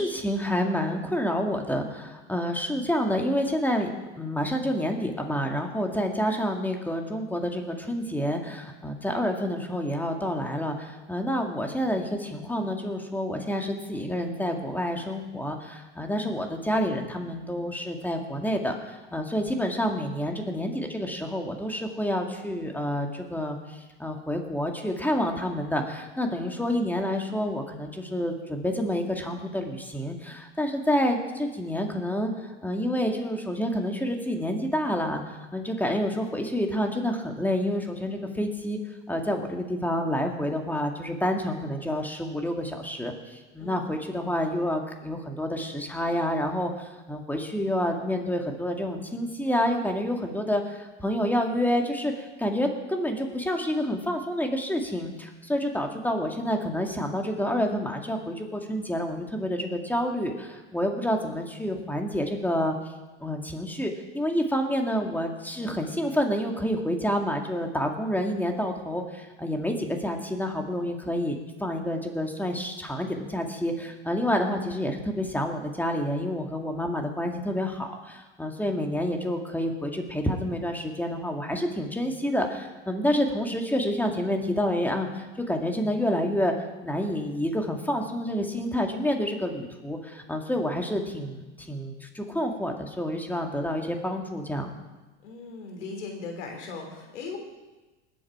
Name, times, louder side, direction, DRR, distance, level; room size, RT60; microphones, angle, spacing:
voice 1, 0.0-3.9 4.1-32.3 32.6-38.8 39.1-62.7 63.2-86.5 86.8-94.7, equal, 5° left, 3 dB, 2.0 m, -28 dB
voice 2, 95.2-97.4, left 4 dB, 85° left, 2 dB, 3.2 m, -38 dB
20.5 x 7.7 x 4.8 m, 1.1 s
hypercardioid pair, 95°, 34 cm